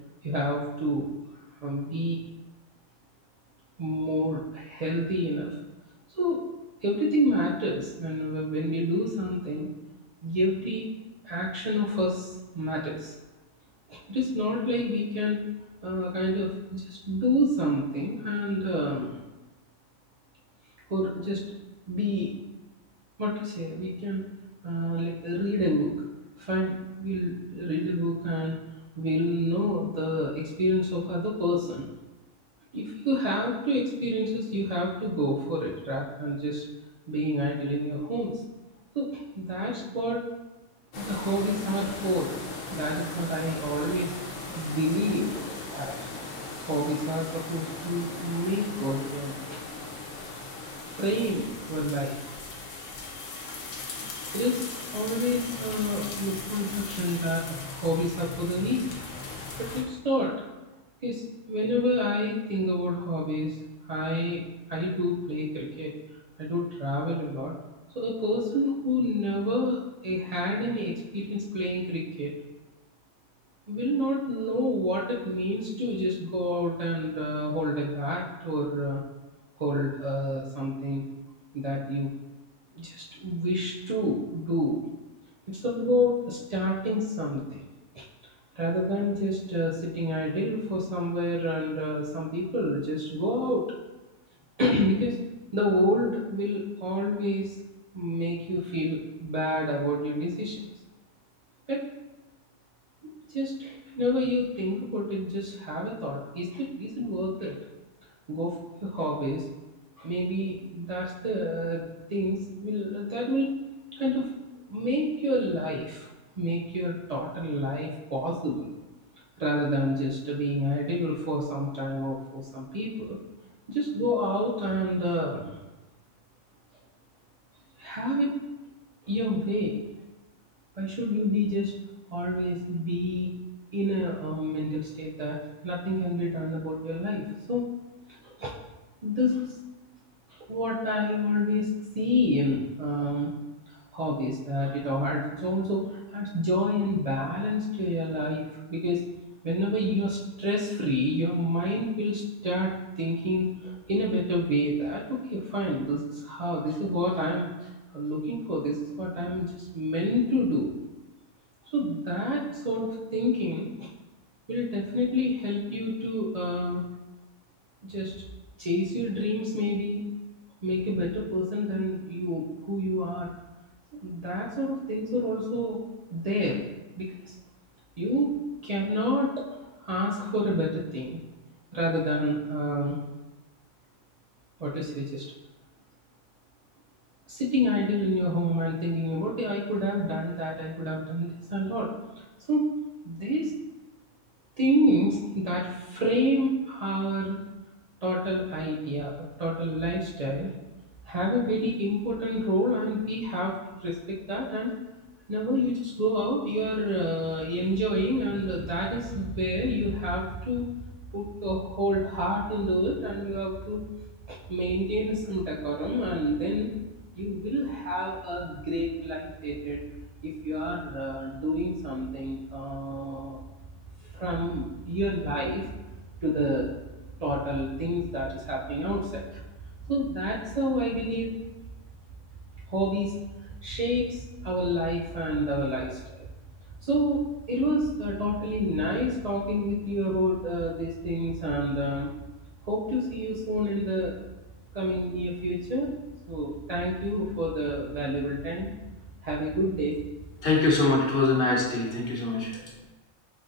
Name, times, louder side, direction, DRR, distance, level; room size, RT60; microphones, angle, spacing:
voice 1, 0.2-1.1 1.6-2.2 3.8-5.6 6.1-6.4 6.8-9.7 10.2-10.9 11.2-13.1 13.9-15.4 15.8-19.2 20.9-21.4 21.9-22.3 23.2-24.3 24.6-25.9 26.4-28.6 29.0-31.9 32.7-36.6 37.1-38.4 38.9-40.2 40.9-42.4 42.7-44.1 44.5-45.9 46.6-49.6 50.8-52.3 54.3-58.9 59.6-60.3 61.0-63.6 63.9-65.9 66.4-67.5 67.9-72.3 73.7-79.0 79.6-81.1 81.5-82.1 82.7-84.8 85.5-87.6 87.9-88.0 88.6-93.6 94.6-95.2 95.5-97.6 97.9-100.6 101.7-101.9 103.0-107.6 108.3-109.5 110.0-113.5 114.0-114.3 114.7-116.1 116.4-118.7 119.4-123.2 123.7-125.6 127.8-128.4 129.0-129.8 130.8-131.7 132.1-133.3 133.7-135.4 135.6-137.6 138.1-138.5 139.0-139.6 140.3-143.3 143.7-149.0 149.4-160.8 161.7-163.9 164.5-166.8 167.8-168.2 168.6-170.0 170.6-173.3 173.9-175.8 176.1-176.6 177.0-177.3 178.0-179.5 179.9-181.2 181.7-183.0 184.6-185.2 187.3-191.9 192.5-192.7 193.0-193.5 194.6-197.4 198.0-200.6 201.0-204.8 205.3-210.7 211.1-213.8 214.3-216.7 217.1-219.8 220.2-223.4 224.0-225.7 226.2-226.7 227.2-229.4 229.8-231.3 232.7-233.2 233.4-236.2 236.8-242.2 242.6-244.2 244.7-245.9 246.3-248.7 249.2-250.0, equal, 75° right, -5 dB, 0.3 m, -28 dB
sound 1, 40.9-59.8, left 3 dB, 75° left, 1.1 m, -38 dB
voice 2, 250.4-252.6, left 3 dB, 50° left, -4 dB, 1.2 m, -24 dB
5.0 x 3.7 x 2.6 m, 1.1 s
omnidirectional pair, 1.4 m